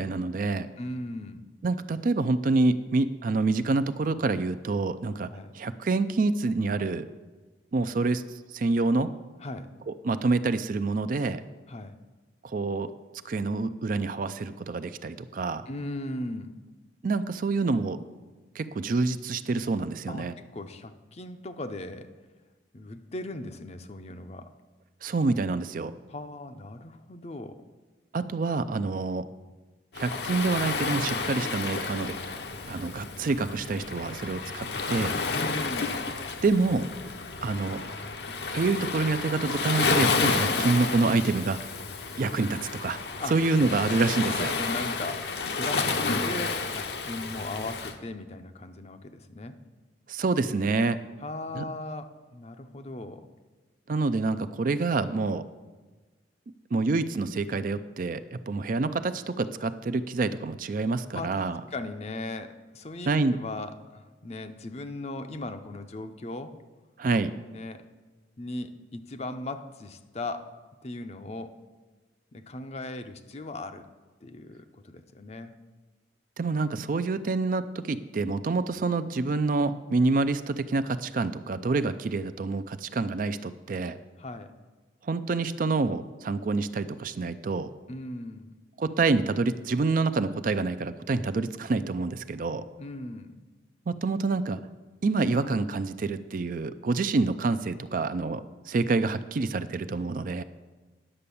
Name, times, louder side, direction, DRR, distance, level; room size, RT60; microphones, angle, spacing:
voice 1, 0.0-0.7 1.6-7.1 7.7-8.2 8.5-9.1 9.9-11.4 12.4-12.9 13.2-15.7 17.0-18.0 18.6-20.3 25.0-25.9 28.1-29.3 30.0-32.2 32.7-35.1 36.4-36.9 37.4-37.8 38.5-41.8 42.2-43.0 43.3-44.5 50.1-51.0 51.5-51.6 53.9-55.4 56.7-61.6 63.1-63.4 67.0-67.3 76.4-84.0 85.0-87.7 88.8-92.6 93.9-94.6 95.0-100.4, right 3 dB, 45° right, 12 dB, 0.4 m, -27 dB
voice 2, 0.8-1.4 5.3-5.5 9.4-9.8 11.7-12.0 15.7-16.6 20.1-22.1 22.7-24.5 26.1-27.6 35.3-36.0 43.2-43.3 44.4-45.3 45.5-49.6 51.2-53.3 61.1-61.3 61.7-66.6 67.5-67.8 68.4-70.5 70.8-71.6 72.3-73.9 74.2-75.5 84.2-84.5 87.9-88.5 92.8-93.4, left 2 dB, 35° left, 9 dB, 0.6 m, -38 dB
Waves surf, 29.9-47.9, left 4 dB, 65° left, 0.9 m, -31 dB
9.9 x 6.7 x 6.9 m, 1.3 s
head